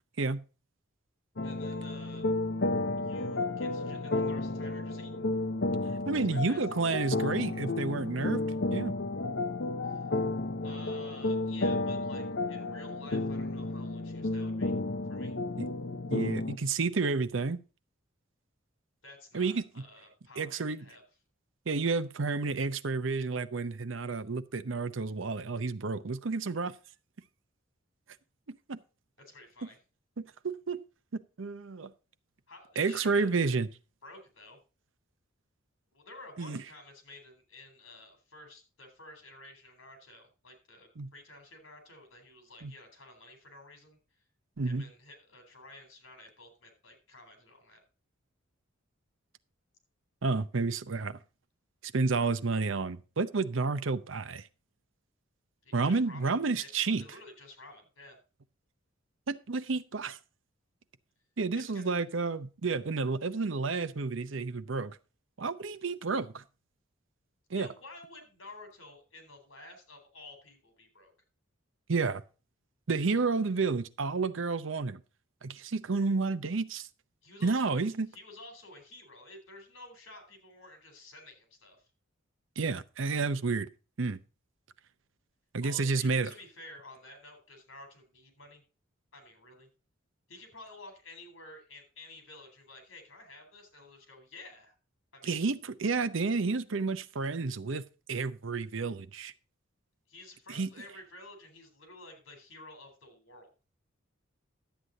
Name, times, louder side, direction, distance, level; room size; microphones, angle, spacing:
voice 1, 1.4-2.2 3.0-5.1 6.1-6.6 9.8-10.1 10.6-14.7 15.1-15.4 19.0-21.0 29.2-29.8 32.5-33.5 34.0-34.6 35.9-44.0 44.6-47.8 55.6-58.2 61.5-62.1 67.5-71.1 77.2-81.9 85.6-88.6 89.1-89.7 90.3-94.7 95.1-95.5 100.1-103.5, left 2 dB, 75° left, 3.7 m, -52 dB
sound 1, 1.4-16.6, left 2 dB, 60° left, 0.7 m, -32 dB
voice 2, 6.1-8.4 8.7-8.9 15.6-15.7 16.1-17.6 19.3-19.6 20.4-20.8 21.7-26.7 28.5-28.8 30.2-30.8 31.1-31.9 32.8-33.7 36.4-36.6 41.0-41.1 42.6-42.7 44.6-44.9 50.2-51.2 51.8-54.4 55.7-57.0 59.3-60.2 61.4-65.0 65.4-66.4 67.5-67.7 71.9-72.2 72.9-75.0 75.4-76.9 77.4-78.1 82.6-83.7 84.0-84.2 85.5-86.3 95.2-97.8 98.1-99.3 100.5-100.7, right 4 dB, 75° right, 0.7 m, -30 dB
11.5 x 8.1 x 3.9 m
head